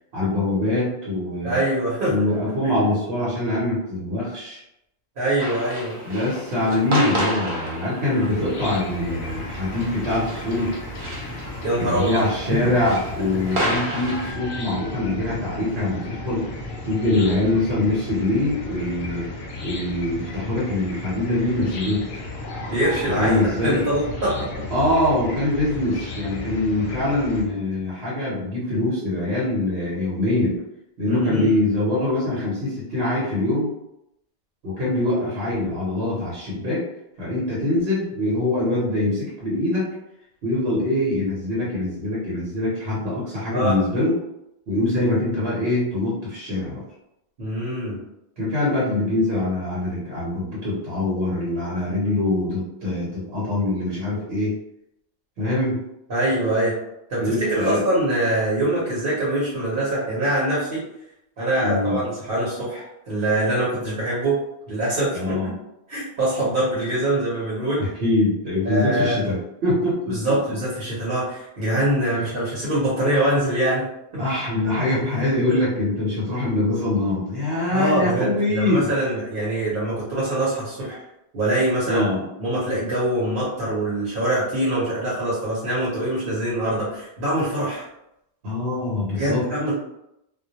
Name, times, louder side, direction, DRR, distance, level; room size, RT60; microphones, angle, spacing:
voice 1, 0.1-1.6 2.1-4.6 6.0-10.7 11.8-16.4 16.8-19.3 19.6-22.1 23.2-23.8 24.7-30.6 31.0-33.7 34.6-36.8 37.2-39.9 40.4-44.1 44.7-46.8 48.4-54.5 55.4-55.8 57.2-57.9 61.6-62.0 65.1-65.5 67.8-69.4 69.6-70.3 72.2-72.3 74.2-78.9 81.9-82.2 88.4-89.5, left 2 dB, 90° right, -7 dB, 1.1 m, -23 dB
voice 2, 1.4-2.7 5.2-5.9 11.6-12.2 12.5-12.7 22.7-24.5 31.1-31.6 43.5-43.7 47.4-48.0 56.1-56.8 57.1-60.8 61.4-64.4 64.7-65.4 65.9-67.9 68.6-69.2 70.1-73.9 74.1-74.6 75.2-75.6 77.7-81.0 81.3-82.0 82.4-87.8 89.1-89.7, right 1 dB, 65° right, -7 dB, 1.0 m, -24 dB
sound 1, 5.4-14.3, right 1 dB, 40° right, 0.4 m, -31 dB
Chicken rooster / Cricket, 8.3-27.4, left 2 dB, 60° left, 0.7 m, -34 dB
2.2 x 2.1 x 2.7 m, 0.84 s
omnidirectional pair, 1.0 m